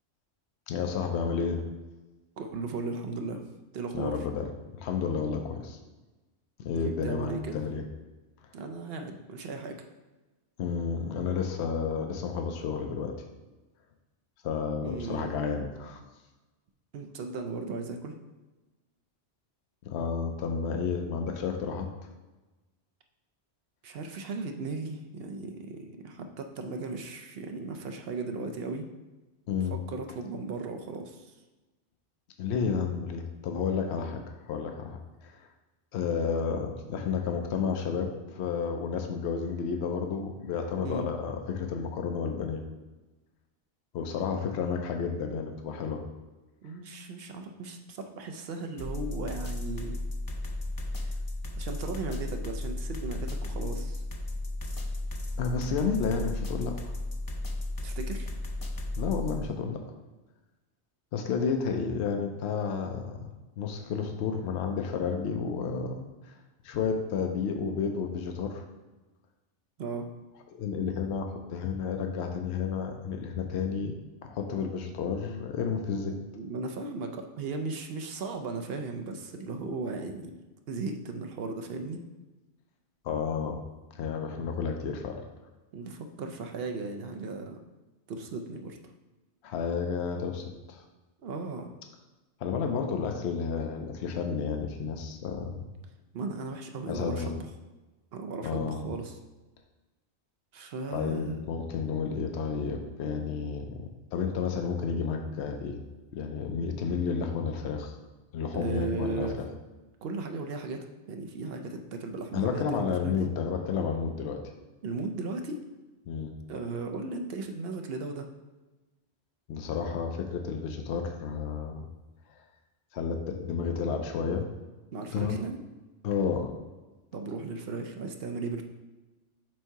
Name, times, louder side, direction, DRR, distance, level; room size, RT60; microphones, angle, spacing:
voice 1, 0.7-1.7 3.9-4.5 4.8-5.8 6.6-7.8 10.6-13.1 14.4-16.0 19.8-21.9 29.5-29.8 32.4-35.5 35.9-42.6 43.9-46.0 55.4-56.8 59.0-59.8 61.1-66.3 66.6-68.7 70.5-74.0 74.2-76.2 83.0-83.6 83.9-85.2 89.4-90.8 92.4-95.7 96.9-97.3 98.4-98.9 100.9-103.7 104.1-105.8 106.1-107.9 108.3-109.3 112.3-114.4 116.1-116.3 119.5-121.9 122.9-124.5 125.1-125.4 126.0-126.5, left 6 dB, 75° left, 4 dB, 0.9 m, -31 dB
voice 2, 2.4-3.4 3.7-4.2 6.7-7.6 8.5-9.9 14.8-15.3 16.9-18.2 23.8-28.9 29.7-31.3 40.8-41.0 44.4-44.6 46.6-50.0 50.9-51.2 51.5-54.0 57.8-58.3 69.8-70.1 76.4-80.3 80.7-82.0 85.7-87.6 88.1-88.8 91.2-91.7 96.1-97.5 98.1-99.2 100.5-101.5 108.5-109.4 110.0-113.2 114.8-115.6 116.5-118.3 124.9-125.6 127.1-128.6, right 3 dB, 65° right, 5 dB, 0.8 m, -36 dB
sound 1, 48.8-59.4, left 2 dB, 25° left, 0.5 m, -34 dB
7.5 x 2.7 x 4.6 m, 1.1 s
omnidirectional pair, 1.2 m